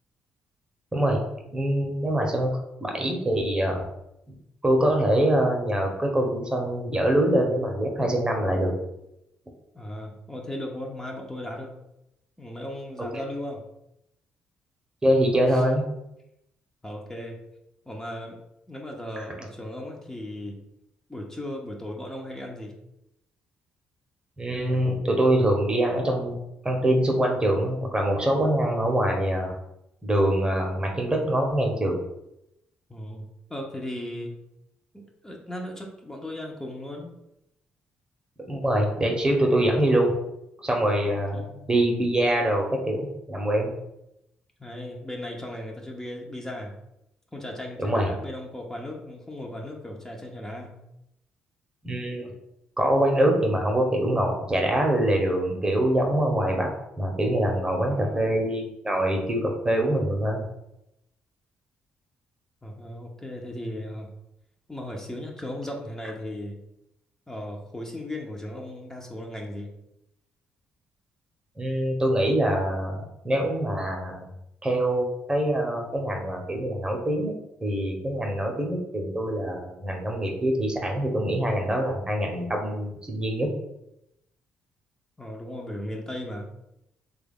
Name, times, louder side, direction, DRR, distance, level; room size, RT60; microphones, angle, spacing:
voice 1, 1.5-3.8 4.3-4.4 4.6-8.7 13.1-13.2 15.0-15.8 24.4-26.4 26.6-29.5 30.0-32.0 38.4-40.1 40.6-43.7 47.8-48.1 51.8-52.3 52.8-56.7 57.0-60.5 71.6-72.9 73.2-74.3 74.6-83.5, right 1 dB, 20° right, 1 dB, 0.9 m, -24 dB
voice 2, 9.7-11.7 12.4-13.6 15.5-15.7 16.8-17.4 17.9-18.4 18.7-20.6 21.1-22.7 32.9-34.4 34.9-37.2 41.0-41.7 44.6-46.7 47.3-50.7 57.6-58.4 62.6-64.1 64.7-66.6 67.3-69.7 85.2-86.5, left 1 dB, 15° left, -1 dB, 0.7 m, -36 dB
3.2 x 2.3 x 3.5 m, 0.84 s
hypercardioid pair, 55°, 4 cm